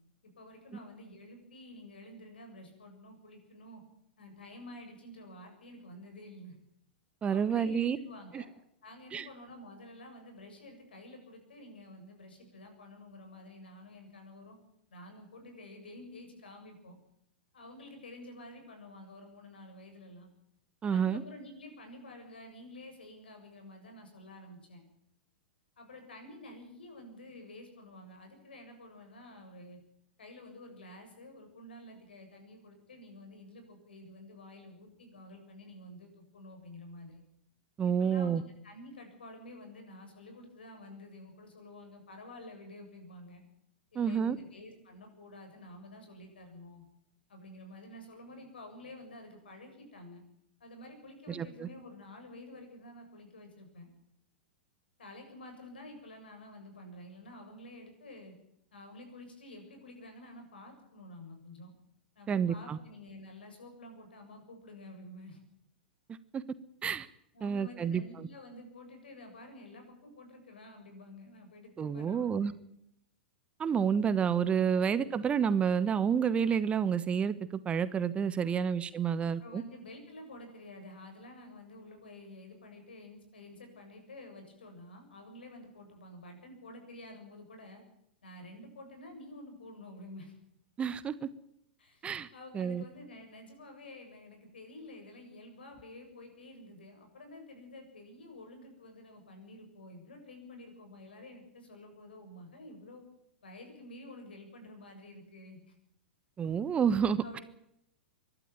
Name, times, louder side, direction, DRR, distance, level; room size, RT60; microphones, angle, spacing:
voice 1, 0.2-3.8 4.2-6.5 7.3-8.5 8.8-14.6 14.9-17.0 17.5-20.3 20.9-24.8 25.8-29.8 30.2-37.2 37.8-43.4 43.9-46.8 47.3-50.2 50.6-53.9 55.0-58.3 58.7-61.7 62.2-65.4 67.3-72.6 78.3-78.8 79.2-87.8 88.2-90.4 91.8-103.0 103.4-105.6 107.2-107.4, left 1 dB, 75° left, 4 dB, 7.6 m, -50 dB
voice 2, 7.2-8.0 8.3-8.4 9.1-9.3 20.8-21.2 37.8-38.4 43.9-44.4 51.3-51.7 62.3-62.8 66.3-66.4 66.8-67.1 67.4-68.3 71.8-72.5 73.6-79.6 90.8-91.3 92.0-92.3 92.5-92.8 106.4-107.4, right 7 dB, 20° right, 14 dB, 1.1 m, -29 dB
24.0 x 12.5 x 9.2 m, 0.77 s
figure-of-eight pair, 100°, 5 cm